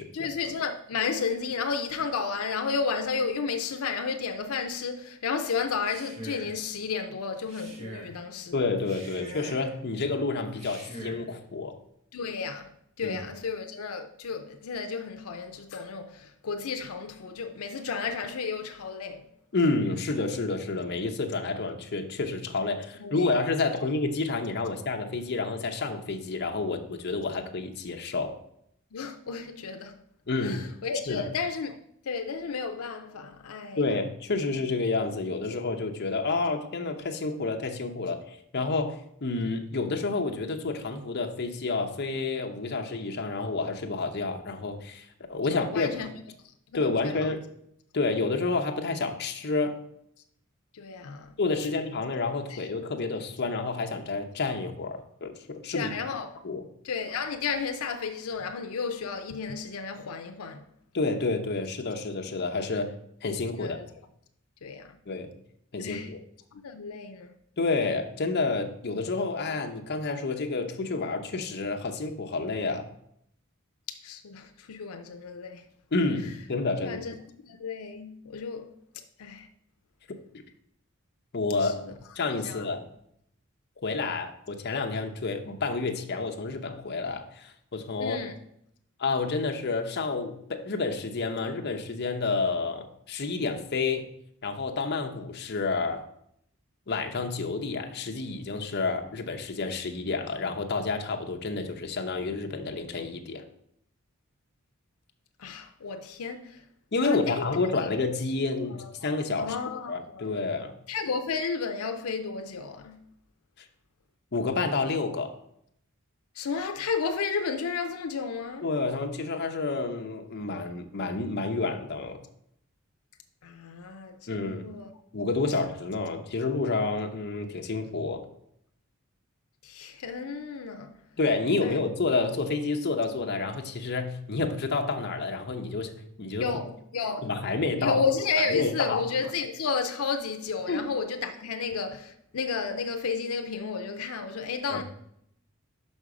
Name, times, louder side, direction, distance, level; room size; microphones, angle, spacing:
voice 1, 0.1-8.6 12.1-12.7 13.0-19.2 23.0-23.2 28.9-30.0 30.4-31.8 32.1-33.8 45.5-46.1 46.7-47.1 50.7-51.3 52.5-52.6 55.7-56.3 56.8-60.6 63.6-63.8 64.6-65.0 65.8-66.1 66.5-67.3 73.9-75.6 76.8-77.2 77.4-78.7 79.2-79.5 81.6-82.0 82.4-82.6 88.0-88.4 105.4-106.6 107.0-107.4 109.4-110.4 110.9-113.0 116.4-118.7 123.4-124.9 129.6-130.9 131.6-131.8 136.4-137.3 137.8-144.8, left 5 dB, 85° left, 0.5 m, -32 dB
Male speech man speaking, 5.7-6.6 7.4-8.2 8.8-9.7 10.5-11.3, equal, 30° right, 2.0 m, -43 dB
voice 2, 8.5-11.7 13.0-13.2 19.5-28.4 30.3-30.6 31.1-31.3 33.8-46.1 46.7-47.4 47.9-49.8 51.4-55.9 56.4-56.7 60.9-62.9 63.2-63.8 65.1-65.3 65.7-66.2 67.6-72.9 75.9-77.0 81.3-81.8 82.2-82.9 83.8-88.2 89.0-94.1 94.4-96.0 96.9-103.4 106.9-109.6 109.9-110.7 114.3-115.3 118.6-122.2 124.3-124.6 125.1-128.2 131.2-135.9 136.2-136.5 137.2-138.0 138.5-139.0 140.7-140.9 144.7-144.8, left 3 dB, 50° left, 0.7 m, -29 dB
5.9 x 5.3 x 4.8 m
head